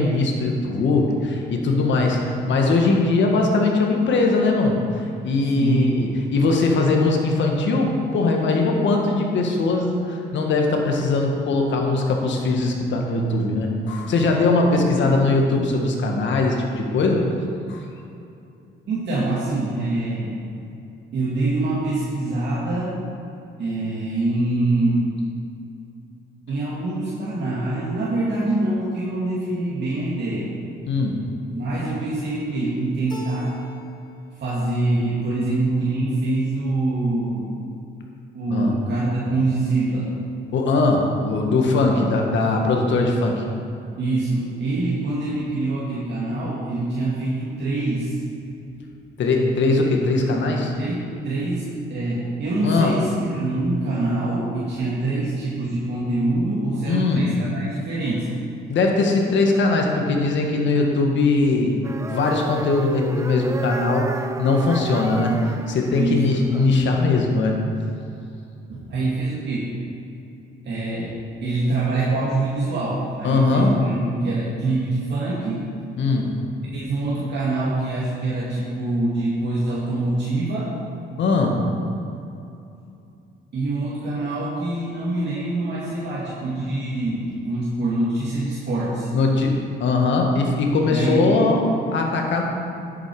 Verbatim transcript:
visto no YouTube e tudo mais. Mas hoje em dia, basicamente, é uma empresa, né, mano? E, e você fazer música infantil, porra, imagina o quanto de pessoas não deve estar precisando colocar música para os filhos escutar no YouTube, né? Você já deu uma pesquisada no YouTube sobre os canais, esse tipo de coisa? Então, assim, é, eu dei uma pesquisada é, em, em alguns canais. Na verdade não, porque eu não defini bem a ideia. Hum. Mas eu pensei em tentar fazer, por exemplo, quem fez o, o ah. cara da Condzilla. O ah, do funk, da, da produtora de funk. Isso. Ele, quando ele criou aquele canal, ele tinha feito três. Três, três o que? Três canais? Três, três é, eu não ah. sei se era um canal e tinha três tipos de conteúdo ou se eram hum. três canais diferentes. Deve ter sido três canais, porque dizem que no YouTube vários conteúdos dentro do mesmo canal não funcionam, né? Você tem que nichar mesmo, né? Aí ele fez o quê? É, ele trabalha com audiovisual. Uhum. Que era clipe de funk. Hum. Teve um outro canal que acho que era tipo de coisa automotiva. Ah. E um outro canal que não me lembro, mas sei lá, tipo de, vamos supor, notícia de esportes. Noti... Aham. Uhum. E, e começou é. a atacar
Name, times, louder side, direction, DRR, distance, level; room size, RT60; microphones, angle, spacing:
voice 1, 0.0-4.8 5.2-17.2 17.7-17.8 30.9-31.1 38.5-38.7 40.5-43.4 49.2-50.7 52.6-52.9 56.9-57.3 58.7-61.8 62.1-64.1 64.4-67.6 73.2-73.7 76.0-76.3 81.2-81.6 89.1-92.4, left 3 dB, 70° left, 1 dB, 1.6 m, -20 dB
voice 2, 5.5-6.0 15.0-15.2 18.9-20.4 21.1-23.0 23.6-25.1 26.5-30.5 31.5-33.6 34.4-37.6 38.3-40.1 44.0-48.2 50.8-58.3 64.7-64.8 65.9-66.4 68.7-69.7 70.6-75.6 76.7-80.7 83.5-89.1 90.9-91.5, right 2 dB, 60° right, -8 dB, 2.3 m, -25 dB
Keyboard (musical), 33.1-34.2 34.5-35.3, left 2 dB, 20° left, 1.4 m, -42 dB
sound 1, 61.8-67.0, right 3 dB, 15° right, 0.3 m, -32 dB
10.5 x 8.2 x 4.8 m, 2.7 s
cardioid pair, 90°, 20 cm